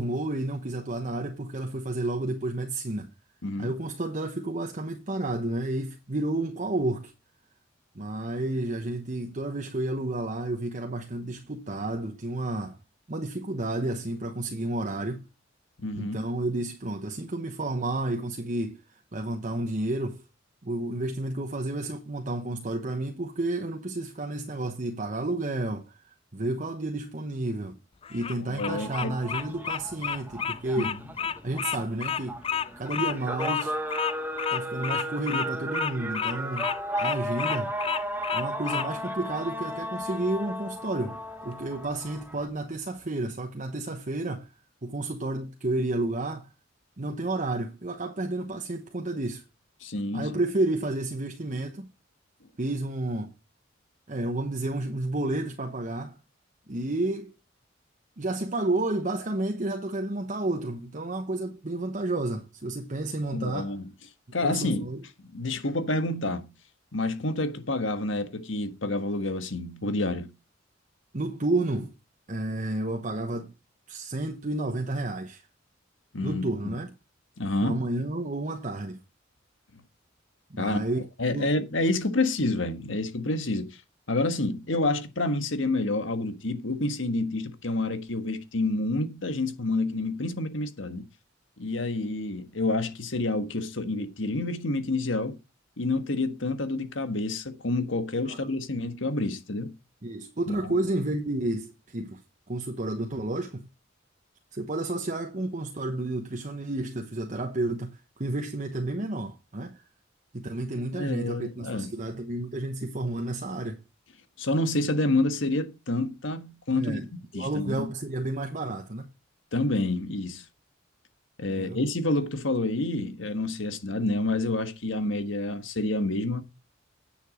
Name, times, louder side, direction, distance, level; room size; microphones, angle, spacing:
voice 1, 0.0-3.1 3.6-7.1 7.9-12.8 13.1-15.2 16.0-20.2 20.6-27.8 28.1-31.0 31.4-32.4 32.8-33.7 34.5-36.7 36.9-37.7 38.3-44.5 44.8-46.5 47.0-49.4 50.1-51.9 52.6-53.3 54.1-56.2 56.7-57.4 58.2-63.8 64.4-65.0 71.1-71.9 72.3-73.5 73.9-75.4 76.2-76.9 77.6-79.0 80.5-81.0 81.3-81.7 98.2-98.4 100.0-102.2 102.5-103.6 104.5-109.8 110.3-113.8 116.7-117.1 117.3-119.0 121.5-121.8, right 2 dB, 40° right, 1.1 m, -31 dB
voice 2, 15.8-16.2 28.5-29.1 30.8-30.9 49.8-50.3 63.3-63.8 64.3-64.8 65.3-66.5 66.9-70.3 76.1-76.7 77.4-77.8 80.6-80.8 81.2-83.8 84.1-91.0 91.6-95.4 95.8-99.7 100.5-100.7 110.9-111.9 114.4-117.0 117.3-117.9 119.5-120.4 121.4-126.4, left 2 dB, 80° left, 1.5 m, -28 dB
Bird vocalization bird call bird song, 28.0-38.9, left 7 dB, 30° left, 0.4 m, -31 dB
sound 1, 28.6-42.5, right 1 dB, 10° right, 1.3 m, -35 dB
9.7 x 7.0 x 5.0 m
head